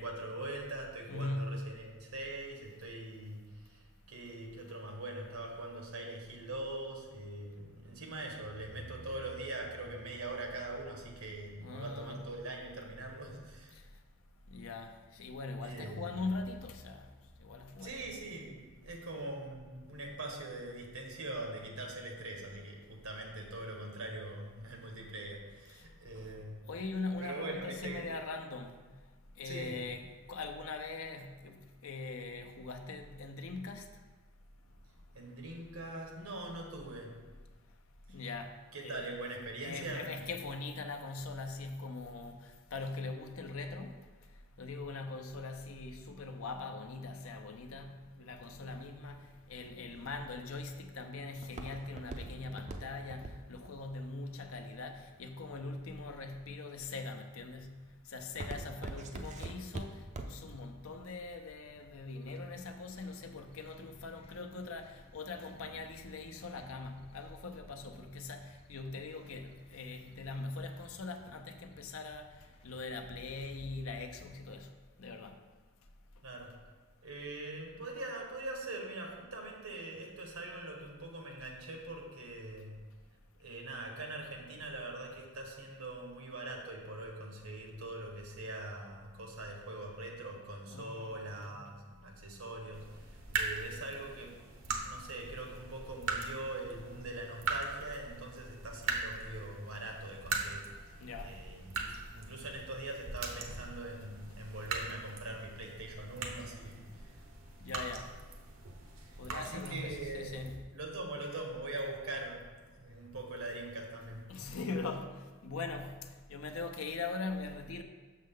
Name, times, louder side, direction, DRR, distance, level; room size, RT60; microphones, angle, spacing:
voice 1, 0.0-13.8 15.6-16.2 17.8-26.7 26.9-28.1 29.4-29.9 35.1-37.2 38.1-38.2 38.7-40.3 44.6-45.2 48.5-50.7 64.5-64.6 65.4-65.8 66.6-67.0 67.5-68.1 76.2-76.5 77.0-82.8 83.4-94.4 94.8-100.9 101.2-107.2 109.0-114.3, right 2 dB, 85° right, 1 dB, 1.4 m, -43 dB
voice 2, 1.1-1.6 11.6-12.3 14.5-17.1 17.4-18.0 26.7-28.8 29.4-33.9 38.1-38.5 38.8-39.1 39.6-43.9 44.6-57.8 58.1-72.3 72.6-74.7 75.0-75.4 90.7-91.6 101.0-101.3 107.6-108.1 109.2-110.7 114.3-116.0 116.3-117.8, left 3 dB, 70° left, 5 dB, 0.7 m, -41 dB
Walk footsteps, 50.3-55.4 56.0-56.5 57.0-57.3 57.7-60.6 60.9-61.0, right 2 dB, 35° right, 0.5 m, -42 dB
sound 1, 59.1-74.4, left 1 dB, 25° left, 0.4 m, -60 dB
sound 2, 92.7-110.6, right 3 dB, 65° right, 0.8 m, -41 dB
6.4 x 6.3 x 3.8 m, 1.4 s
head